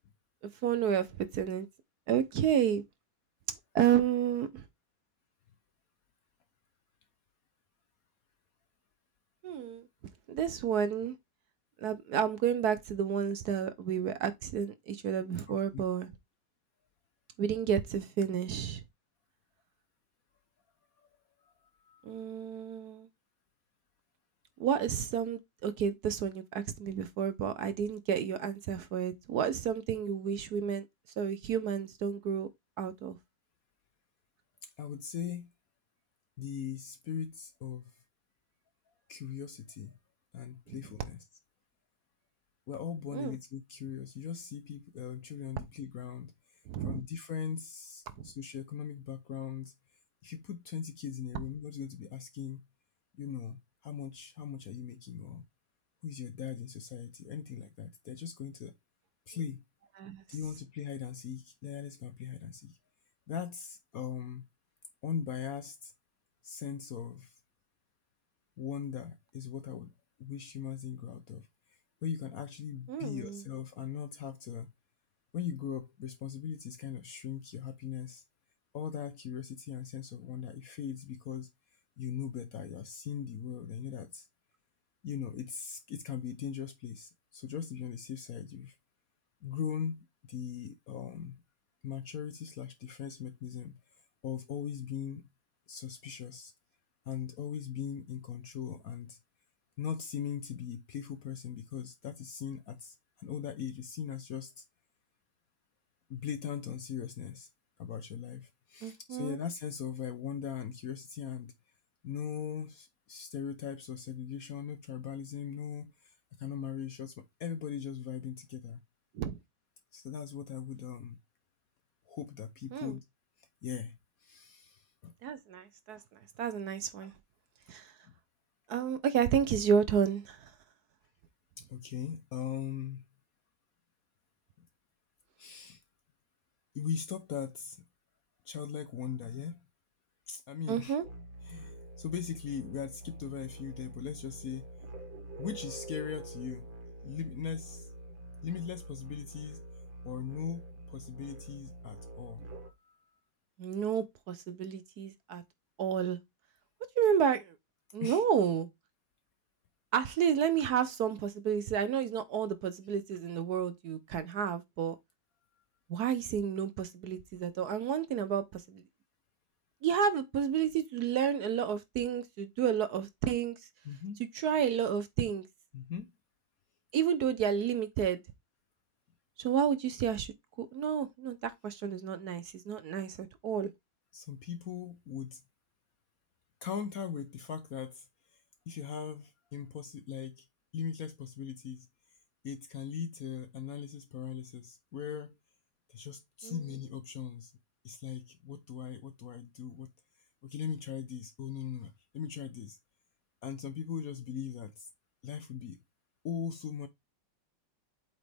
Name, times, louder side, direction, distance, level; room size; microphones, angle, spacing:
voice 1, 0.6-1.7 2.1-2.8 3.7-4.6 9.4-9.9 10.3-11.2 11.8-16.1 17.4-18.8 22.1-23.1 24.6-30.8 31.2-32.5 32.8-33.2 43.1-43.3 46.7-47.0 48.2-48.3 60.0-60.2 72.9-73.4 108.8-109.4 119.2-119.4 122.7-122.9 125.2-126.0 126.4-127.1 127.7-127.9 128.7-130.5 140.7-141.0 153.6-155.4 155.8-156.2 157.0-157.5 157.9-158.7 159.9-165.0 165.9-168.8 169.8-173.6 174.3-175.5 176.9-178.2 179.4-183.7 196.4-196.5, right 8 dB, 65° right, 1.1 m, -31 dB
voice 2, 15.5-15.8 21.0-21.1 21.4-21.5 21.8-22.2 34.6-35.5 36.4-37.9 39.1-40.0 40.3-41.2 42.7-46.3 46.8-49.7 50.2-52.6 53.1-55.4 56.0-58.7 59.3-59.6 60.3-62.8 63.3-64.5 65.0-65.9 66.4-67.3 68.6-69.9 70.2-74.7 75.3-78.2 78.7-81.5 82.0-84.3 85.0-88.8 89.4-91.4 91.8-93.7 94.2-95.3 95.7-96.5 97.1-99.2 99.8-104.6 106.1-107.5 107.8-111.5 112.0-118.8 119.9-121.2 122.1-123.0 123.4-125.1 127.0-127.1 128.0-128.1 131.6-133.0 135.4-135.8 136.7-137.8 138.4-139.6 140.3-141.0 141.4-144.7 145.4-146.7 147.0-147.9 148.4-149.6 150.0-153.1 158.0-158.2 173.8-174.2 175.7-176.1 184.1-185.4 186.6-188.1 188.7-190.5 190.7-191.9 192.4-195.3 195.9-197.5 197.8-199.9 200.4-202.8 203.4-204.9 205.2-205.8 206.2-206.9, left 8 dB, 60° left, 0.9 m, -40 dB
sound 1, 141.0-152.7, right 2 dB, 85° right, 2.2 m, -46 dB
8.2 x 4.4 x 3.3 m
omnidirectional pair, 2.1 m